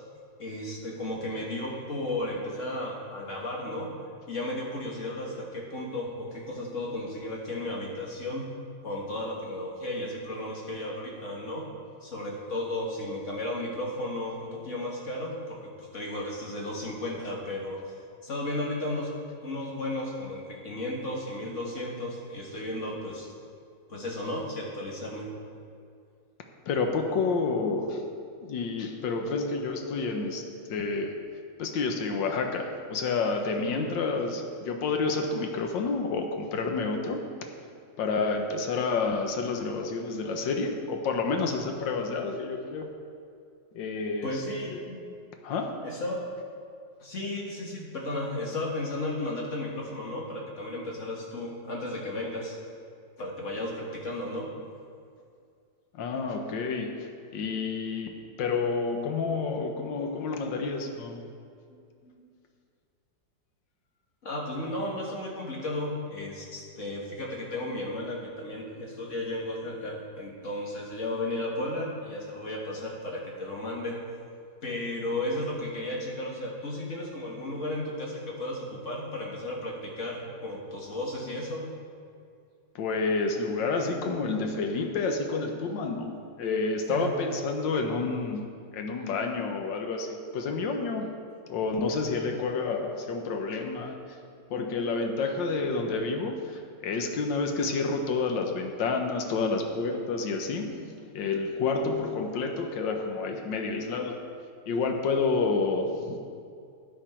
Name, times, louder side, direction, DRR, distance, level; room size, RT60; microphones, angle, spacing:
voice 1, 0.4-3.9 4.3-8.5 8.8-11.7 12.0-17.8 18.2-19.1 19.4-23.3 23.9-25.3 33.6-33.9 44.2-45.0 45.8-46.3 47.0-52.6 53.2-54.5 62.0-62.3 64.2-74.0 74.6-81.7 86.9-87.1 94.1-94.2, left 1 dB, 45° left, -2 dB, 2.0 m, -34 dB
voice 2, 26.7-28.0 28.4-30.4 30.7-31.1 31.6-37.3 38.0-42.9 43.7-44.4 44.7-44.8 45.4-45.8 55.9-61.3 82.7-88.4 88.7-91.2 91.5-94.0 94.5-104.2 104.7-106.2, left 4 dB, 90° left, 3 dB, 1.6 m, -29 dB
11.0 x 10.0 x 4.4 m, 2.4 s
omnidirectional pair, 1.9 m